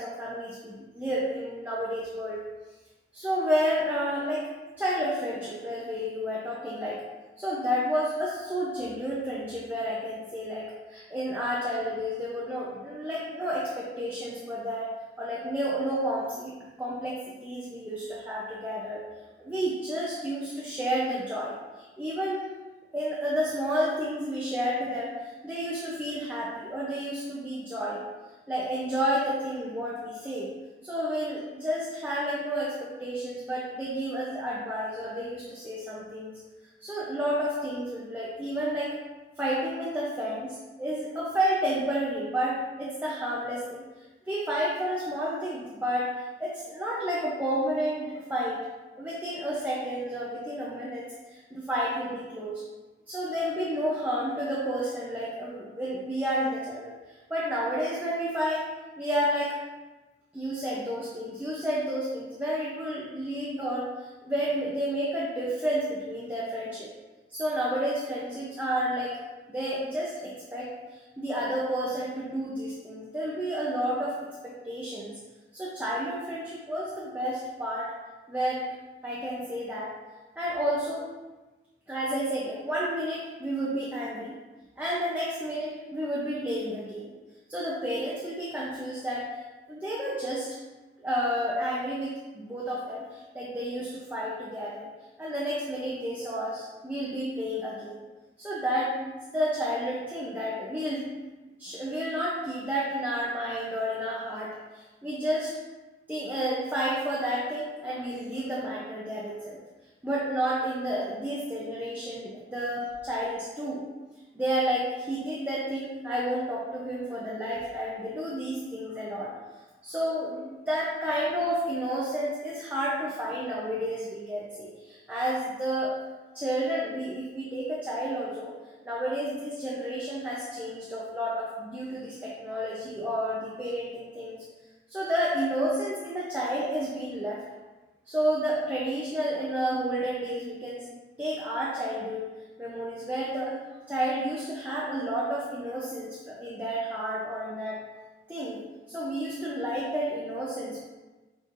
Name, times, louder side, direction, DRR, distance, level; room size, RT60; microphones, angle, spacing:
voice 1, 0.0-2.4 3.1-4.5 4.8-7.0 7.4-16.5 16.8-19.0 19.4-22.5 22.9-28.1 28.5-30.5 30.8-36.3 36.8-38.9 39.4-43.8 44.3-46.1 46.4-48.7 49.0-52.6 53.1-56.9 57.3-58.7 59.0-59.5 60.3-63.9 64.2-66.9 67.3-69.2 69.5-74.1 74.4-75.2 75.5-77.9 78.3-78.6 79.0-79.9 80.4-81.1 81.9-84.3 84.8-87.1 87.5-89.3 89.7-90.6 91.0-94.9 95.2-98.0 98.4-101.2 101.6-105.5 106.1-109.6 110.0-113.8 114.3-119.3 119.8-125.9 126.3-128.5 128.8-134.4 134.9-137.4 138.1-140.9 141.2-142.3 142.6-143.6 143.9-147.8 148.3-150.8, equal, 10° right, -6 dB, 0.5 m, -31 dB
6.4 x 3.2 x 2.5 m, 1.2 s
head